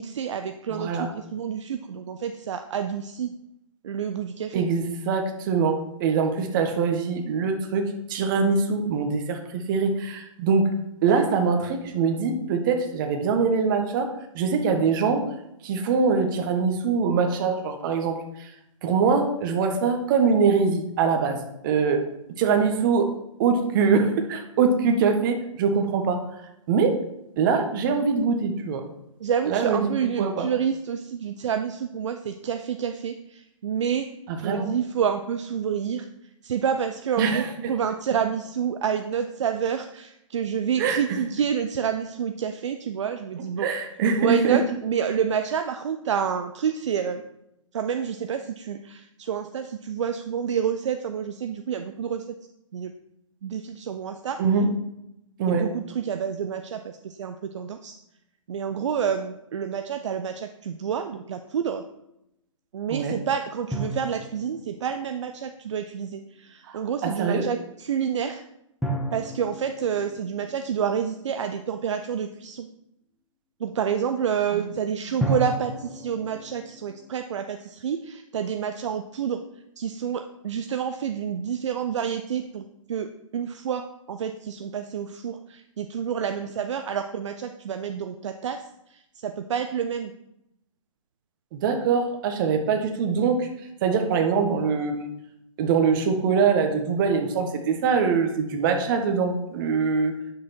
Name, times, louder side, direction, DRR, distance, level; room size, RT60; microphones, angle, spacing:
voice 1, 0.0-3.3 3.8-4.6 11.1-11.2 29.2-34.1 34.4-36.1 36.4-43.7 44.2-47.3 47.7-52.2 52.7-52.9 53.4-54.4 55.5-58.0 58.5-61.8 62.7-68.4 69.1-72.7 73.6-79.4 79.8-83.1 83.3-90.1, right 8 dB, 60° right, 7 dB, 0.7 m, -28 dB
voice 2, 0.7-1.1 4.5-10.7 11.0-14.1 14.3-15.2 15.6-18.5 18.8-21.4 21.6-22.0 22.4-23.1 23.4-26.4 26.7-26.9 27.4-28.8 29.5-30.5 34.3-34.7 37.2-37.7 40.8-41.0 43.6-44.6 54.4-54.7 55.4-55.6 62.9-63.2 66.7-67.5 74.5-74.6 91.5-93.5 93.8-95.1 95.6-100.1, right 5 dB, 40° right, 5 dB, 1.6 m, -23 dB
sound 1, 63.7-66.0 68.8-71.7 75.2-77.1, right 1 dB, ahead, 1.4 m, -33 dB
10.0 x 6.2 x 4.4 m, 0.83 s
hypercardioid pair, 135°, 17 cm